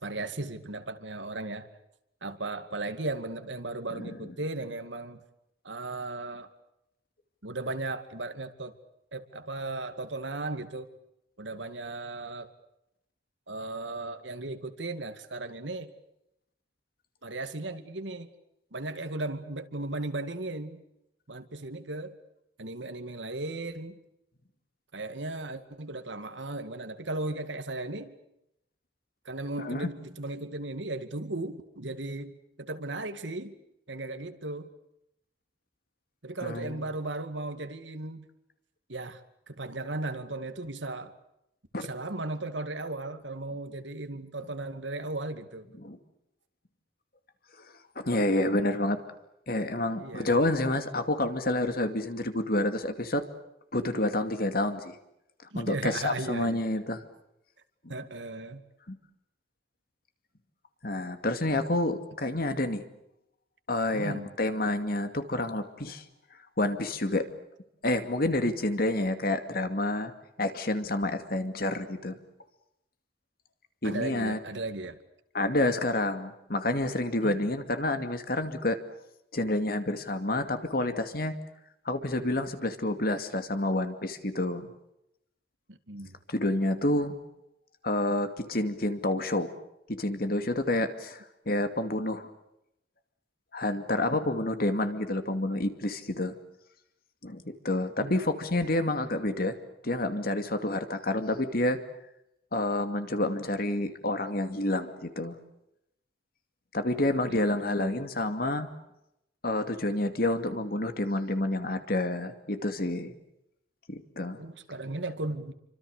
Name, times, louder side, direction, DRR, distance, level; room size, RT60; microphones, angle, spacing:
voice 1, 0.0-1.7 2.2-5.2 5.6-6.5 7.4-8.7 9.1-10.9 11.4-12.5 13.5-15.9 17.2-18.3 18.7-20.8 21.3-22.1 22.6-24.0 24.9-28.2 29.2-33.5 33.9-34.7 36.2-38.2 38.9-41.1 41.8-45.7 49.9-50.4 55.5-56.6 57.9-58.6 61.5-61.6 63.9-64.4 73.8-75.0 77.2-77.5 85.7-86.2 98.0-98.2 107.3-107.9 114.4-115.5, right 2 dB, 80° right, 9 dB, 2.3 m, -36 dB
voice 2, 29.6-29.9 36.4-36.8 41.7-41.9 45.8-46.0 48.0-49.0 49.5-53.3 53.7-55.0 55.6-57.0 57.8-57.9 58.9-59.0 60.8-62.8 63.7-66.0 66.6-67.3 67.8-70.1 70.4-72.1 73.8-74.4 75.3-78.8 79.3-81.3 81.9-84.7 86.3-87.1 87.8-89.5 89.9-92.3 93.5-96.3 97.2-99.6 99.8-101.8 102.5-105.3 106.7-108.7 109.4-113.1 113.9-114.4, left 1 dB, 55° left, 8 dB, 2.4 m, -29 dB
28.5 x 25.5 x 6.8 m, 0.83 s
head